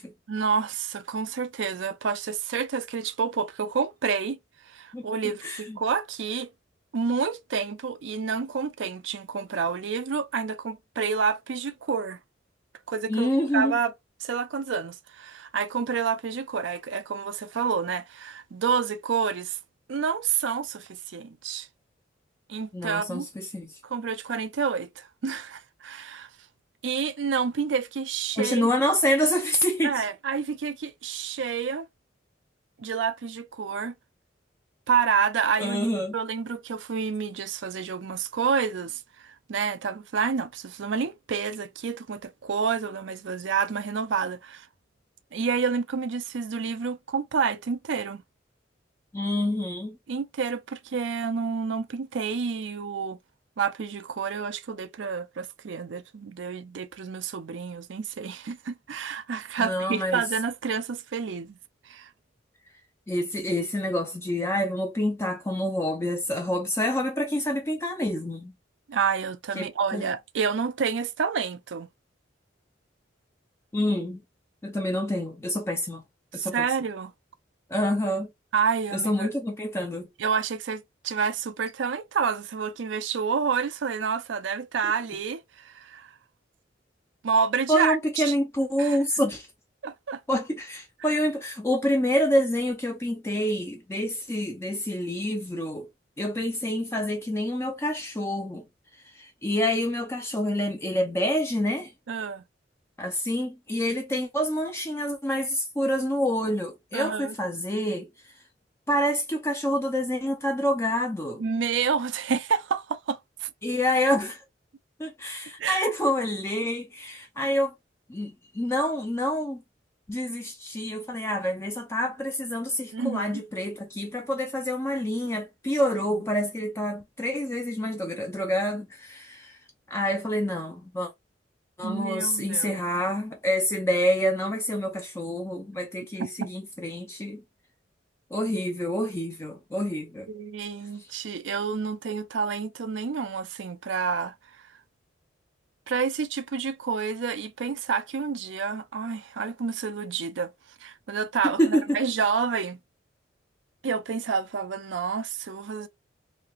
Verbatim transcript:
Nossa, com certeza. Pode ter certeza que ele te poupou, porque eu comprei. O livro ficou aqui muito tempo e não contente em comprar o livro, ainda comprei lápis de cor, coisa que eu não Uhum. comprava há sei lá quantos anos. Aí comprei lápis de cor, aí é como você falou, né? Doze cores não são suficientes. Não são Então, suficientes. comprei o de quarenta e oito. E não pintei, fiquei cheia. Continua não sendo suficiente. É, aí fiquei aqui cheia de lápis de cor, parada. Aí o livro, Uhum. eu lembro que eu fui me desfazer de algumas coisas, né? Tava, falei, ai não, preciso fazer uma limpeza aqui, tô com muita coisa, vou dar uma esvaziada, uma renovada. E aí eu lembro que eu me desfiz do livro completo, inteiro. Uhum. Inteiro, porque eu não, não pintei e o lápis de cor, eu acho que eu dei para as crianças, dei, dei para os meus sobrinhos, nem sei. Não, Acabei fazendo mas as crianças felizes. esse, esse negócio de, ai, vamos pintar como hobby, essa, hobby só é hobby pra quem sabe pintar mesmo. Ah, eu também. Que, Olha, eu não tenho esse talento. hum, eu também não tenho. Eu sou péssima. Eu sou péssima. Sério? Aham. Ai, Eu sou amiga, muito ruim pintando. eu achei que você tivesse super talentosa. Você falou que investiu horrores. Falei, nossa, ela deve estar ali uma obra de Foi um pequeno arte. impulso. Foi, foi um, impu- o primeiro desenho que eu pintei desse, desse livro, eu pensei em fazer que nem o meu cachorro. E aí o meu cachorro, ele é, ele é bege, né? Ah, Assim, e ele tem duas manchinhas mais escuras no olho. Eu fui aham. fazer, parece que o cachorro do desenho tá drogado. Meu Deus! E aí eu, aí eu olhei, aí eu n- não, não desisti. Eu falei, ah, vai ver, só tá precisando circular de Uhum. preto aqui para poder fazer uma linha. Piorou, parece que ele tá três vezes mais droga- drogado. Aí eu falei, não, va- vamos Meu Deus. encerrar essa ideia. Não vai ser o meu cachorro, vai ter que seguir em frente. Horrível, horrível, horrível. Gente, eu não tenho talento nenhum, assim, pra, pra esse tipo de coisa e pensar que um dia. Ai, olha como eu sou iludida. Quando eu tava, quando eu era mais jovem, eu pensava, eu falava, nossa, eu vou fazer.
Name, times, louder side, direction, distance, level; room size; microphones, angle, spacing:
voice 1, 0.3-4.4 4.7-6.5 6.9-12.2 12.9-13.3 13.5-13.9 14.2-19.6 19.9-21.7 22.5-23.3 23.8-26.3 26.8-28.7 29.8-31.9 32.8-33.9 34.9-44.7 45.3-48.2 50.1-53.2 53.6-61.6 61.9-62.1 68.9-71.9 76.3-77.1 78.5-79.3 80.2-86.1 87.2-88.3 88.8-89.0 89.8-90.2 102.1-102.4 106.9-107.3 111.4-113.5 115.6-115.9 122.9-123.4 131.8-132.8 140.3-144.3 145.9-150.5 150.8-152.8 153.8-155.9, right 6 dB, 85° right, 0.4 m, -29 dB
voice 2, 5.4-5.8 13.1-13.8 22.7-23.7 28.4-30.0 35.6-36.1 49.1-50.0 59.6-60.2 63.1-68.5 69.6-70.0 73.7-74.2 74.6-76.0 76.3-76.6 77.7-78.3 78.9-80.1 84.8-84.9 87.7-89.5 90.3-95.9 96.2-98.7 99.1-101.9 103.0-108.1 108.9-111.4 113.6-114.4 115.0-117.7 118.1-119.6 120.1-129.6 129.9-131.1 131.8-137.4 138.3-140.3 141.0-141.2 151.6-152.0, equal, 15° left, 0.5 m, -27 dB
3.2 x 2.8 x 2.3 m
head